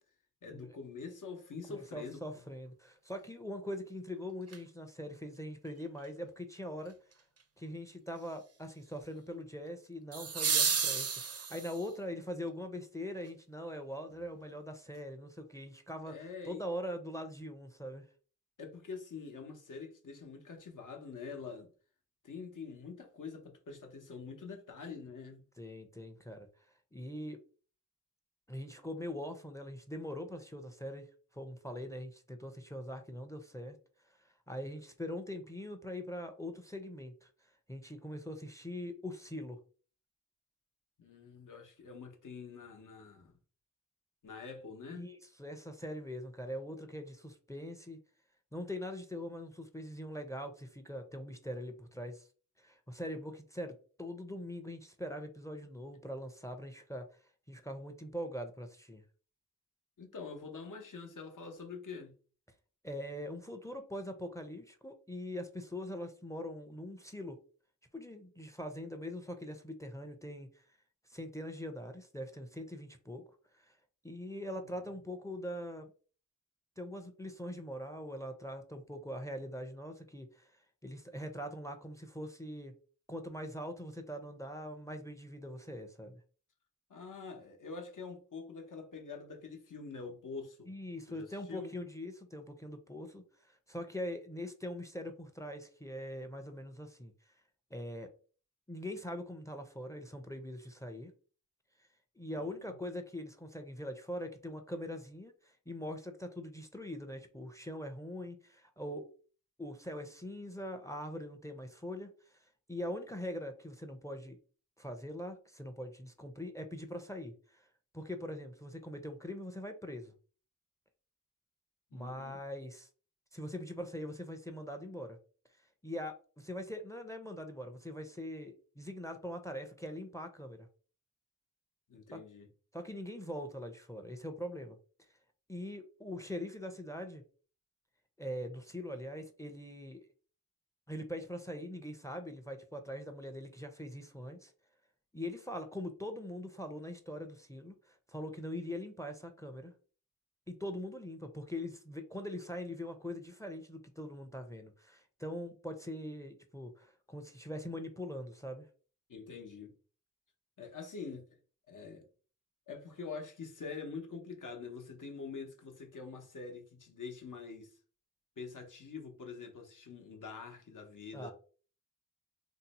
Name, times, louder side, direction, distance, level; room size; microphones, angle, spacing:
voice 1, 0.4-2.4 16.0-16.6 18.6-21.7 22.2-25.4 41.0-43.3 44.2-45.1 60.0-62.1 74.6-74.8 86.9-90.7 91.1-91.7 102.4-102.8 121.9-122.4 131.9-132.5 159.1-159.8 160.6-161.3 161.7-162.1 162.7-167.8 168.4-171.3, left 5 dB, 70° left, 0.8 m, -45 dB
voice 2, 1.7-7.2 7.6-16.1 16.5-18.1 25.6-26.5 26.9-27.4 28.5-31.1 31.3-33.8 34.2-37.3 37.7-39.6 44.9-48.0 48.5-52.3 52.6-57.1 57.5-59.0 62.8-67.4 67.9-70.7 71.1-73.2 73.5-73.8 74.0-75.9 76.8-80.5 80.8-82.7 83.1-86.2 90.7-97.1 97.7-98.1 98.7-101.1 102.2-109.1 109.6-114.4 114.8-117.7 117.9-120.1 121.9-122.9 123.3-125.2 125.8-130.7 132.1-132.2 132.7-134.8 135.5-137.2 138.2-140.0 140.9-144.5 145.1-149.7 150.5-158.7 171.1-171.3, left 1 dB, 10° left, 0.5 m, -42 dB
sound 1, 4.5-4.6 10.1-11.9 14.1-14.2, right 6 dB, 50° right, 0.5 m, -31 dB
2.7 x 2.1 x 4.0 m
wide cardioid pair, 60°, 33 cm